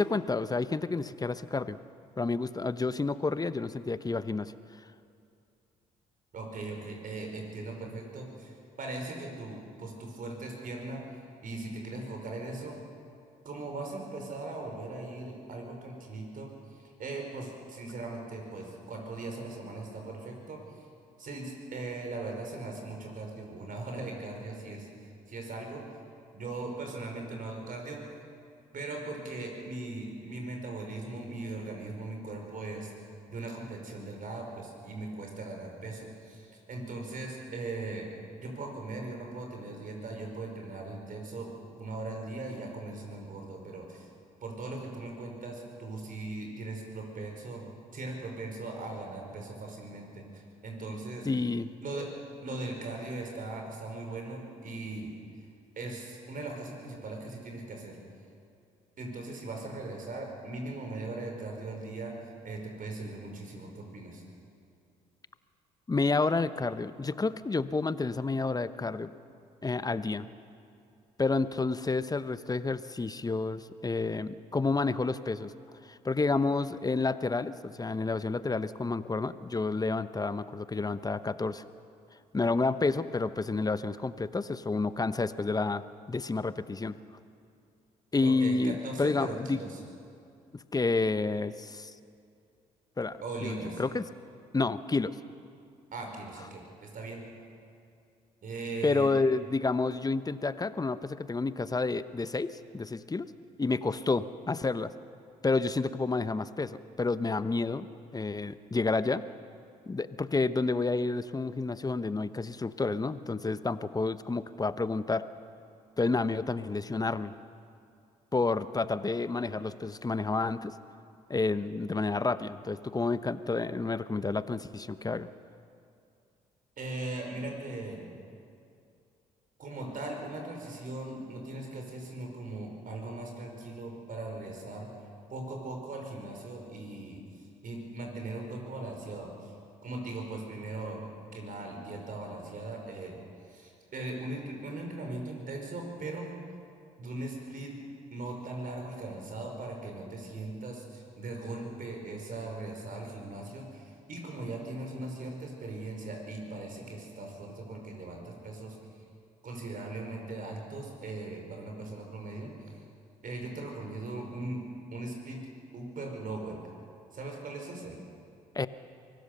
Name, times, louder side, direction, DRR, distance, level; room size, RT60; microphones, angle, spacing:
voice 1, 0.0-1.8 2.2-4.5 51.2-51.7 65.9-69.1 69.6-70.3 71.2-75.5 75.8-81.6 82.3-87.0 88.1-89.6 90.5-91.9 93.0-94.1 94.5-95.1 98.8-103.3 103.6-104.9 105.4-109.2 109.9-115.3 116.0-117.3 118.3-120.7 121.3-125.3 168.5-168.7, left 3 dB, 20° left, 14 dB, 1.0 m, -30 dB
voice 2, 6.3-11.0 11.4-12.8 13.4-20.8 21.2-24.9 25.3-25.8 26.3-28.0 28.7-32.9 33.3-38.1 38.4-44.1 44.4-47.6 47.9-51.3 51.8-52.1 52.4-55.1 55.8-58.0 59.0-64.2 88.2-89.8 93.2-93.8 95.9-97.2 98.4-99.1 126.8-128.1 129.6-134.9 135.3-139.5 139.8-141.0 141.3-143.2 143.4-146.3 147.0-147.8 148.1-158.8 159.4-162.8 163.2-164.6 164.9-165.5 165.7-166.6 167.1-168.0, right 2 dB, 55° right, 2 dB, 5.3 m, -39 dB
24.0 x 16.5 x 6.8 m, 2.5 s
hypercardioid pair, 55°, 17 cm